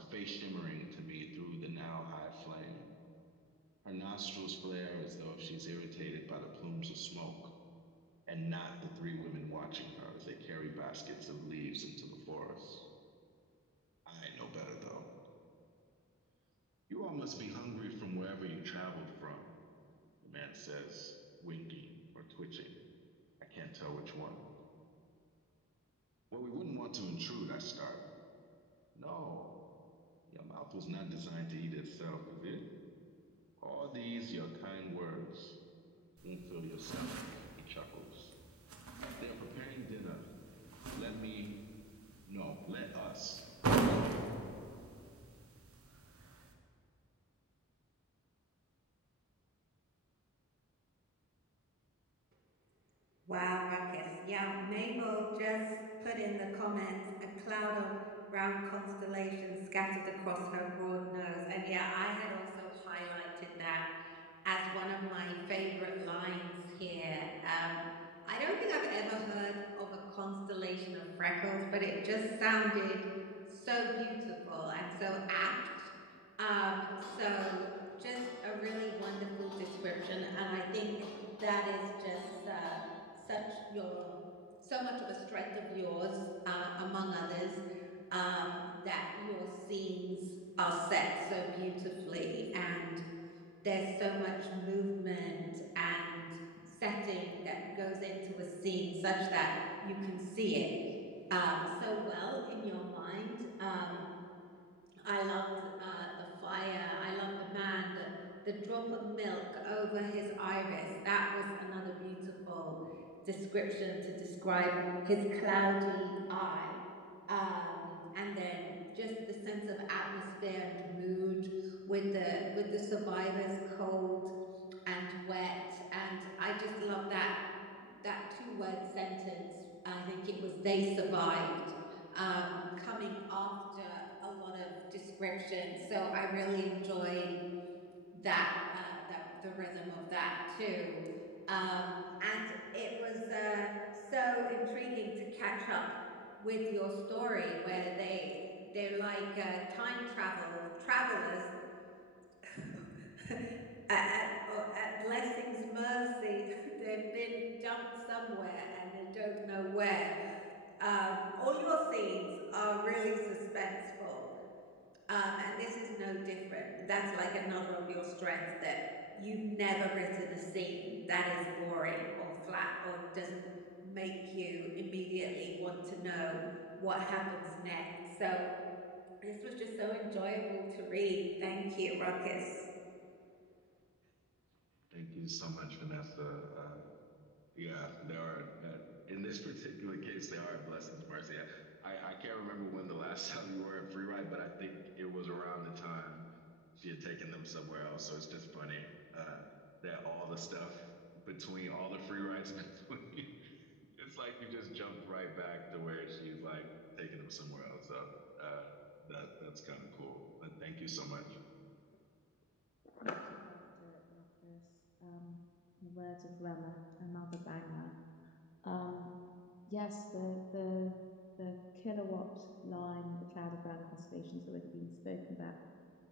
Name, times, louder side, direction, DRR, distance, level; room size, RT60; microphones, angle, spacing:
voice 1, 0.0-2.9 3.8-7.4 8.3-12.9 14.1-15.1 16.9-19.6 20.2-22.8 23.4-24.4 26.3-28.0 29.0-29.6 30.3-32.7 33.6-35.6 36.2-38.3 39.2-40.3 40.9-41.6 42.3-43.5 43.7-44.3 184.9-186.9 187.5-196.3 196.8-199.5 199.8-200.9 201.3-203.7 204.0-206.7 207.0-208.8 209.0-211.4, right 3 dB, 65° right, 8 dB, 1.0 m, -45 dB
sound 1, 36.2-46.5, right 3 dB, 85° right, 1.5 m, -41 dB
voice 2, 53.3-55.6 56.0-57.0 57.4-57.9 58.3-63.3 63.6-64.2 64.4-67.8 68.2-73.0 73.6-75.5 75.8-75.9 76.4-76.9 77.2-77.7 78.0-80.9 81.4-82.2 82.5-82.8 83.3-84.1 84.7-86.2 86.5-90.2 90.6-93.0 93.6-96.3 96.8-99.5 99.8-100.7 101.3-104.1 105.0-106.1 106.4-108.1 108.5-112.8 113.3-114.7 115.0-116.8 117.3-124.3 124.9-127.3 128.0-129.5 129.8-131.6 131.9-137.3 138.1-141.0 141.5-142.5 142.7-143.7 144.1-145.8 146.4-151.5 152.4-153.6 153.9-160.4 160.8-164.3 165.1-168.8 169.1-173.5 173.8-176.4 176.8-177.9 178.2-178.5 179.2-182.4, right 2 dB, 45° right, -1 dB, 1.8 m, -38 dB
sound 2, 76.9-83.0, left 2 dB, 75° left, 3.1 m, -52 dB
voice 3, 212.8-214.6 215.0-215.4 215.8-217.9 218.2-218.3 218.6-219.1 219.7-221.0 221.4-225.5, left 2 dB, 35° left, 6 dB, 0.6 m, -44 dB
10.5 x 9.6 x 7.1 m, 2.4 s
head